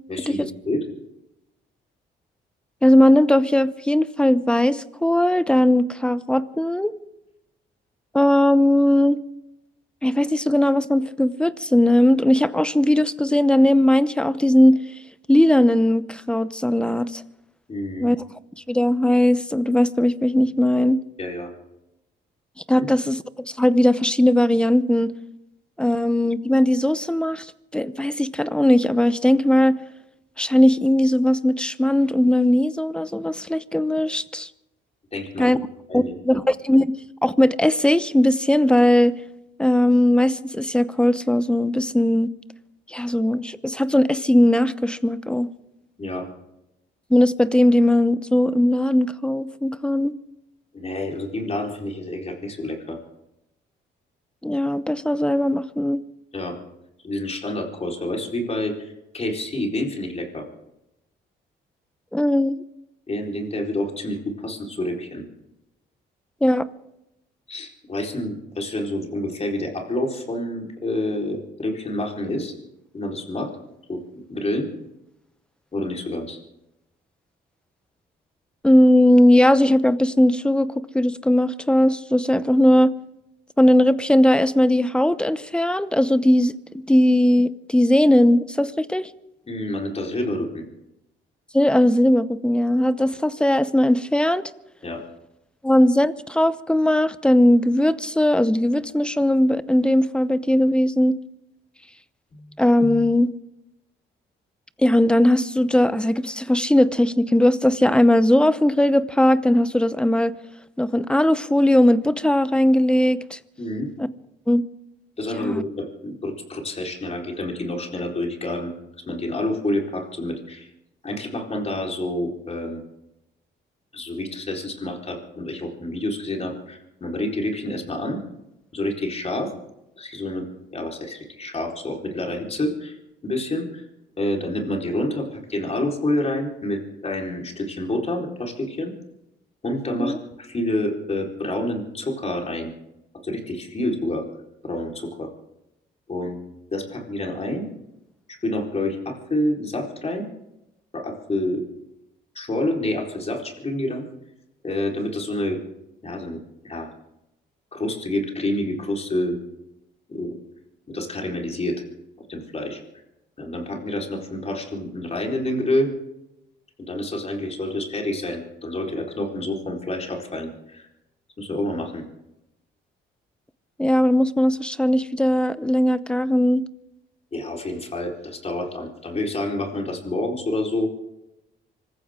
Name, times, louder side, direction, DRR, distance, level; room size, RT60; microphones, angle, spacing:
voice 1, 0.1-0.9 17.7-18.1 21.2-21.5 22.8-22.9 35.1-35.5 35.9-36.4 46.0-46.3 50.7-53.0 56.3-56.6 57.0-60.5 63.1-65.2 67.5-72.5 72.9-73.5 73.9-74.0 74.3-74.7 75.7-76.4 89.5-90.6 94.8-95.0 102.3-102.6 113.6-113.9 115.2-118.7 119.0-120.7 121.0-122.8 123.9-128.2 128.7-129.5 130.0-130.4 130.7-133.0 133.2-133.9 134.2-138.9 139.6-142.7 143.2-144.3 144.6-145.3 146.1-146.4 146.7-147.7 148.3-150.3 150.9-151.6 152.3-154.1 154.6-155.6 156.0-156.9 157.7-159.4 160.1-160.3 160.9-161.8 162.3-162.8 163.4-165.9 166.8-170.9 171.4-172.0 177.3-180.9, left 1 dB, 30° left, 1 dB, 4.2 m, -28 dB
voice 2, 2.8-6.9 8.1-9.2 10.0-14.8 15.3-17.2 18.0-18.2 18.7-21.0 22.7-23.2 23.6-25.1 25.8-27.5 27.7-29.8 30.4-34.5 35.4-35.6 35.9-36.9 37.2-39.1 39.6-42.3 42.9-45.5 47.1-50.1 54.4-56.0 62.1-62.5 66.4-66.6 78.6-82.9 83.6-86.5 86.9-89.1 91.5-94.5 95.6-101.2 102.6-103.3 104.8-110.3 110.8-113.4 114.5-114.6 115.4-115.6 140.0-140.2 173.8-176.6, left 1 dB, 5° left, 14 dB, 0.8 m, -18 dB
25.5 x 14.5 x 3.7 m, 0.89 s
cardioid pair, 90°, 20 cm